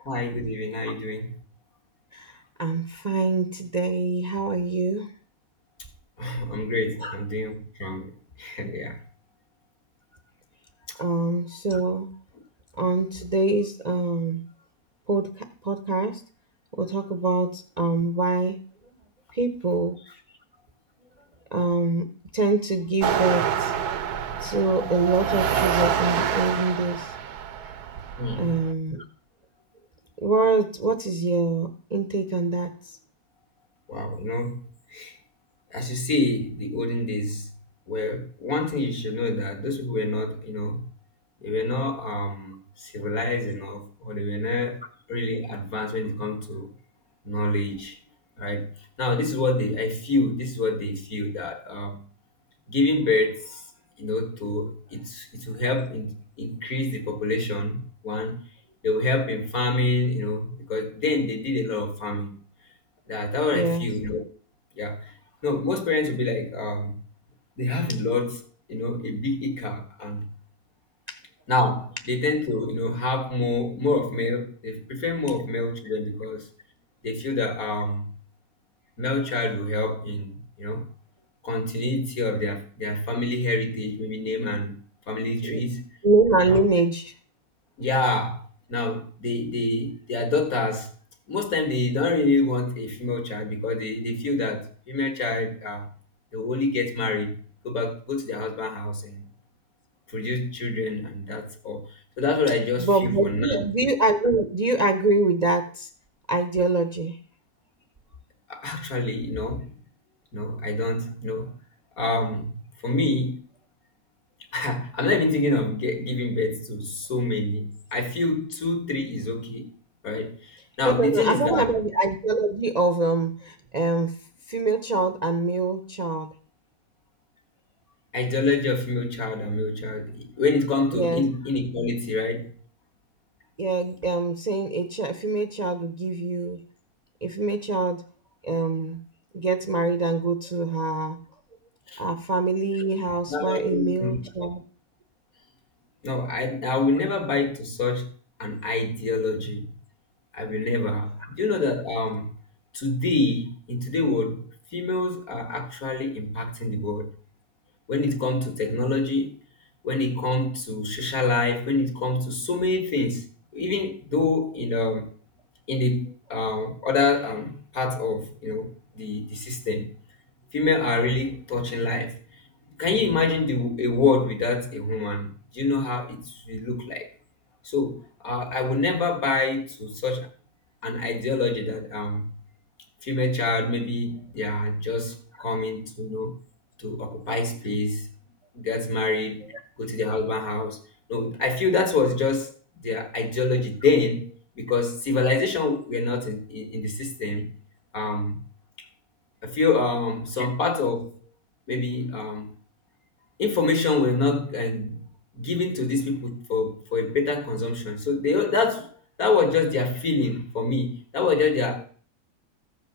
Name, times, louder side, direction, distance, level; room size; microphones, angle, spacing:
voice 1, 0.1-1.3 6.2-8.1 8.4-9.0 28.2-28.5 33.9-34.6 34.9-35.2 35.7-37.5 37.9-40.8 41.4-44.8 45.1-46.7 47.2-48.0 48.4-48.7 49.0-52.0 52.7-53.6 54.0-58.4 58.8-62.4 63.1-64.2 64.8-65.1 65.4-67.0 67.6-68.4 68.7-70.3 71.5-76.5 77.0-78.1 79.0-80.9 81.4-84.8 85.1-85.8 86.5-86.7 87.8-88.4 88.7-90.9 91.3-95.9 96.3-97.4 97.6-99.2 100.1-101.9 102.2-103.6 108.5-109.7 110.3-111.6 112.0-113.4 114.5-119.7 120.0-121.7 128.1-132.5 141.9-142.0 143.3-144.2 146.0-148.1 148.4-149.7 150.3-152.3 152.7-154.4 154.7-157.1 157.9-159.4 159.8-163.3 163.5-165.1 165.7-169.9 170.5-172.2 172.8-177.1 177.6-180.3 180.8-182.3 183.0-186.4 186.8-188.1 188.5-189.5 189.8-190.8 191.1-192.5 192.8-194.3 194.6-197.5 197.9-198.4 198.8-198.9 199.4-201.2 201.7-202.6 203.4-205.1 205.3-208.9 209.2-211.9, left 3 dB, 60° left, 2.3 m, -26 dB
voice 2, 2.1-5.1 7.0-7.2 11.0-12.1 12.8-14.5 15.1-16.2 16.8-18.6 19.3-20.1 21.5-23.7 24.4-27.2 28.3-29.0 30.2-33.0 63.5-63.8 71.1-71.2 85.4-85.6 86.0-87.1 102.8-105.9 106.3-107.2 120.8-124.2 124.5-126.3 130.9-131.2 133.6-136.6 137.2-138.0 138.4-139.0 139.3-141.2 142.0-144.6 200.4-200.5, right 3 dB, 35° right, 0.7 m, -24 dB
sound 1, 23.0-28.7, right 8 dB, 75° right, 1.3 m, -27 dB
15.0 x 5.0 x 6.8 m
omnidirectional pair, 1.7 m